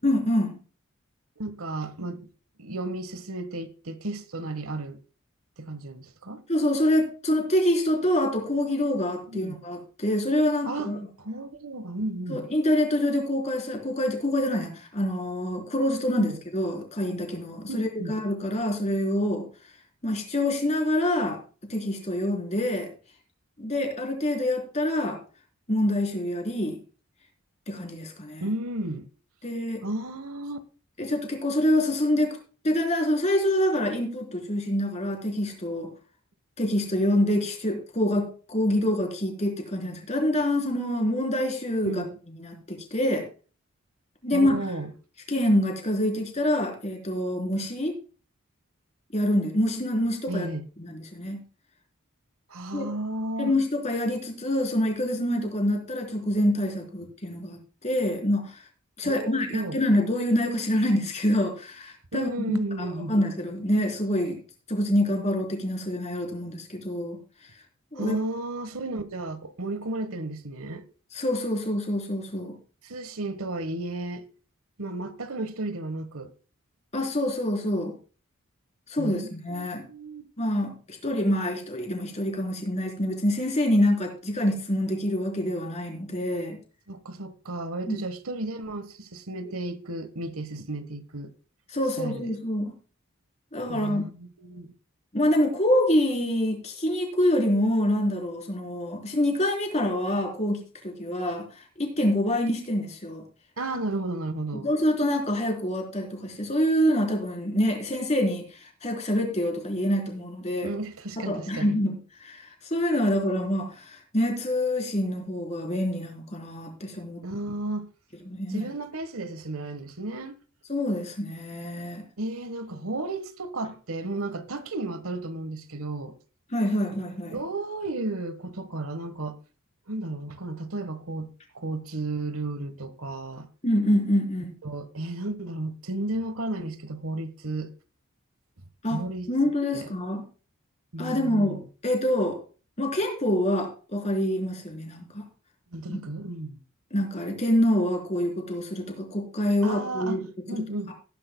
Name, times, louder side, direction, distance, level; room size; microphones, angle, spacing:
voice 1, 0.0-0.5 6.5-11.1 12.3-19.5 20.0-21.4 21.7-22.9 23.6-25.2 25.7-26.8 27.7-28.5 29.4-29.8 31.0-32.4 32.6-35.9 36.6-43.3 44.2-44.7 45.3-48.0 49.1-50.5 50.8-51.4 52.7-52.9 53.4-58.6 59.0-64.4 64.7-67.2 67.9-68.2 71.1-72.6 76.9-77.9 78.9-79.9 80.4-86.6 87.9-88.0 91.7-92.7 93.5-94.0 95.1-101.5 101.8-103.2 104.5-110.7 111.3-112.0 112.2-117.2 118.3-118.7 120.7-122.0 126.5-127.4 133.6-134.5 138.8-139.0 139.3-140.2 141.0-142.4 142.8-145.2 145.9-146.0 146.9-150.2, left 1 dB, 30° left, 3.7 m, -26 dB
voice 2, 1.4-2.3 2.6-5.0 5.6-6.4 9.3-9.6 10.6-10.9 11.2-12.5 16.1-16.4 17.7-18.1 28.4-29.1 29.8-30.6 41.8-42.2 44.3-44.9 50.3-50.7 52.5-53.6 59.0-59.8 62.1-63.1 67.9-70.8 72.8-74.3 74.8-76.3 79.0-80.3 86.9-91.3 92.0-92.3 93.7-94.7 103.6-104.7 110.6-111.8 117.2-117.9 118.5-120.4 122.2-126.1 127.3-129.4 129.9-133.5 134.6-137.7 138.9-139.3 139.7-139.9 140.9-141.6 145.7-146.6 149.6-150.9, right 2 dB, 85° right, 1.2 m, -33 dB
18.0 x 10.5 x 2.2 m
head